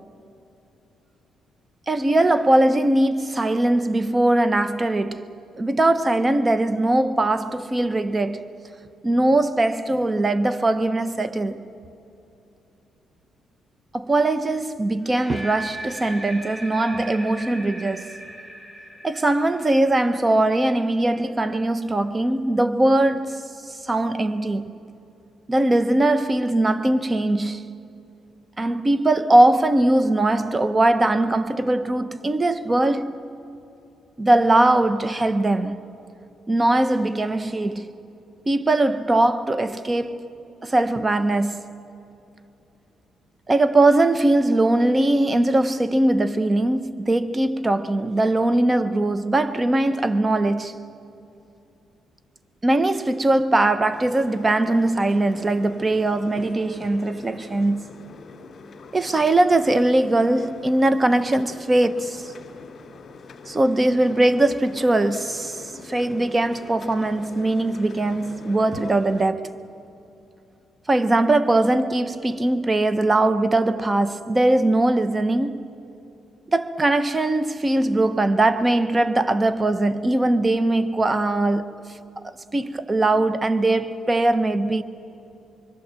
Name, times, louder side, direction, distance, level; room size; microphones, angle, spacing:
voice 1, 1.9-8.5 9.0-11.6 13.9-18.2 19.0-23.4 23.8-24.8 25.5-27.7 28.6-33.2 34.2-35.8 36.5-37.9 38.5-40.3 40.6-41.7 43.5-50.8 52.6-58.0 58.9-62.3 63.5-69.7 70.9-75.7 76.5-81.7 82.5-84.8, right 2 dB, 25° right, 1.0 m, -21 dB
sound 1, 15.0-21.1, right 1 dB, 10° left, 1.8 m, -38 dB
sound 2, 53.9-69.3, left 4 dB, 50° left, 2.6 m, -43 dB
25.0 x 24.5 x 7.6 m
cardioid pair, 90°, 0 cm